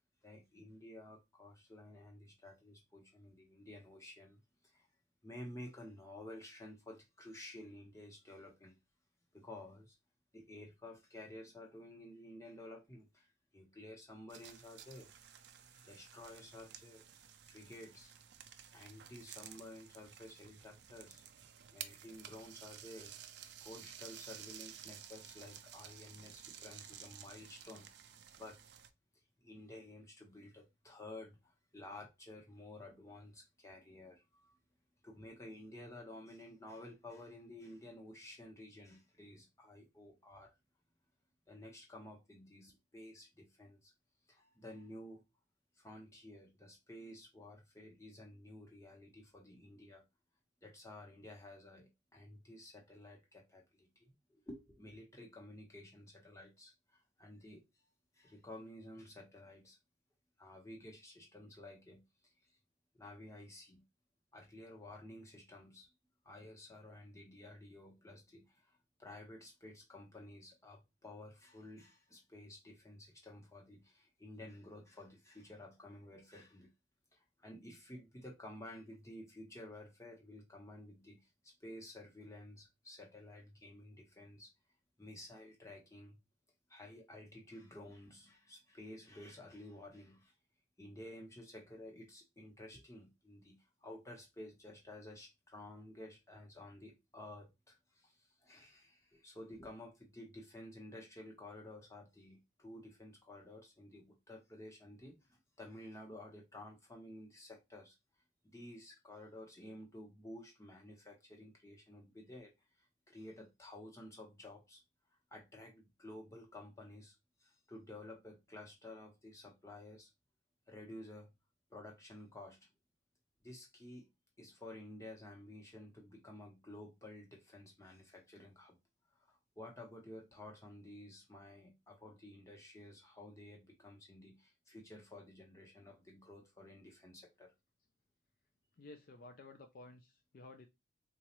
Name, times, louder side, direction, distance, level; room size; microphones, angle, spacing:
voice 1, 0.2-4.9 5.2-8.8 9.3-10.0 10.3-15.1 15.7-17.0 17.4-18.1 18.7-21.2 21.7-23.1 23.6-27.9 28.4-28.6 29.4-34.6 35.0-40.5 41.5-43.9 44.3-45.2 45.8-50.0 50.6-57.8 58.1-59.8 60.4-62.6 62.9-63.8 64.3-65.9 66.2-76.7 77.1-84.5 85.0-86.2 86.7-90.3 90.8-108.0 108.4-114.8 115.3-120.1 120.7-121.3 121.7-122.7 123.4-124.1 124.4-128.8 129.1-137.5, left 1 dB, 15° left, 0.9 m, -53 dB
sound 1, 14.3-28.9, right 9 dB, 60° right, 0.4 m, -54 dB
voice 2, 138.8-140.7, left 2 dB, 50° left, 0.4 m, -54 dB
4.0 x 2.3 x 3.0 m
head